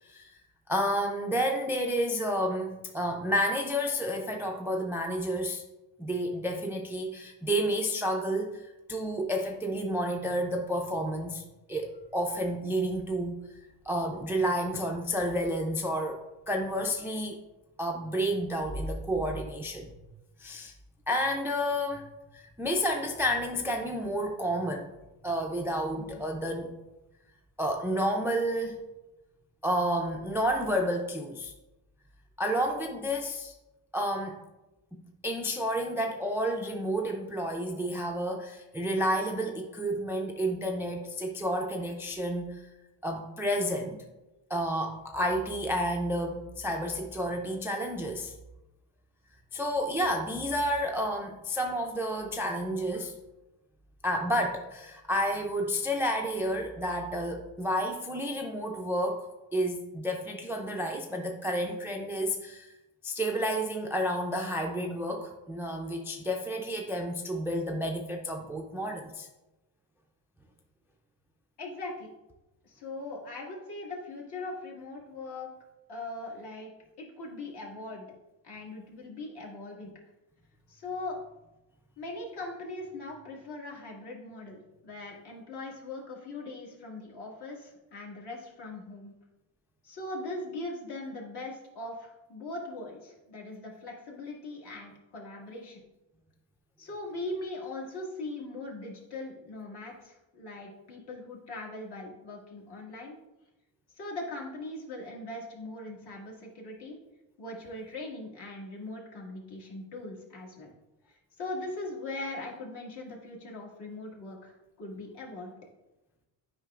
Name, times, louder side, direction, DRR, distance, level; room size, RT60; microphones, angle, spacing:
voice 1, 0.7-5.6 6.0-8.6 8.9-11.4 11.7-13.6 13.9-16.2 16.5-17.4 17.8-19.9 20.4-20.7 21.1-24.9 25.2-26.7 27.6-28.8 29.6-31.5 32.4-33.5 33.9-34.4 34.9-42.6 43.0-44.0 44.5-48.3 49.5-53.1 54.0-59.3 59.5-62.7 63.0-69.3, equal, 5° right, 3 dB, 0.3 m, -30 dB
voice 2, 71.6-72.1 72.7-75.5 75.9-76.7 77.0-78.1 78.4-79.9 80.7-81.2 82.0-89.1 89.8-95.8 96.8-103.2 103.9-107.0 107.4-110.7 111.4-115.5, left 2 dB, 55° left, -2 dB, 1.9 m, -40 dB
8.7 x 5.1 x 2.4 m, 1.0 s
cardioid pair, 110°, 46 cm